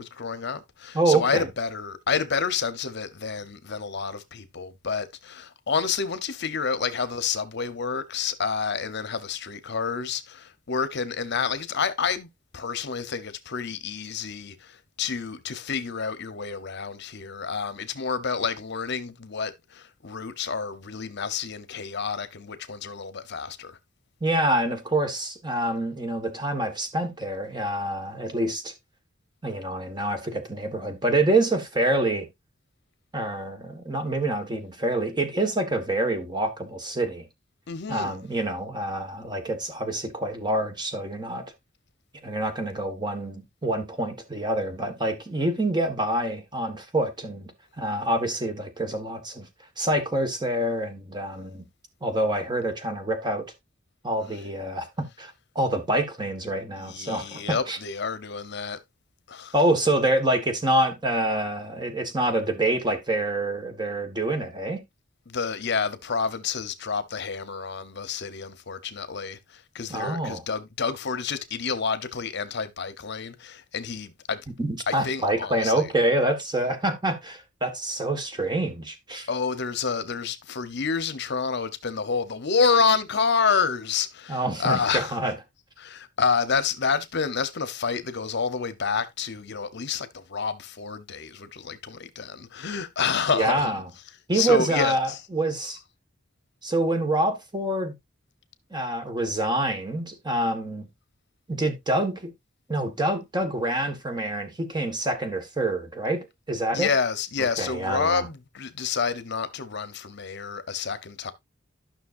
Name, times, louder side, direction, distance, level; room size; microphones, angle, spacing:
voice 1, 0.0-12.3 12.5-23.8 37.7-38.2 56.8-58.8 59.3-59.5 65.3-74.4 74.9-75.9 79.3-85.2 85.8-93.8 94.3-95.2 106.7-111.3, left 5 dB, 60° left, 0.9 m, -28 dB
voice 2, 0.9-1.5 24.2-28.7 29.4-32.3 33.1-37.2 37.9-41.4 42.2-47.5 47.8-49.5 49.8-51.6 52.0-53.4 54.0-57.8 59.5-64.8 69.9-70.4 74.6-79.3 84.3-85.3 93.3-93.8 94.3-95.8 96.6-97.9 98.7-100.9 101.5-102.3 102.7-106.9 107.6-108.2, right 1 dB, 20° right, 1.6 m, -26 dB
12.5 x 6.1 x 2.6 m
head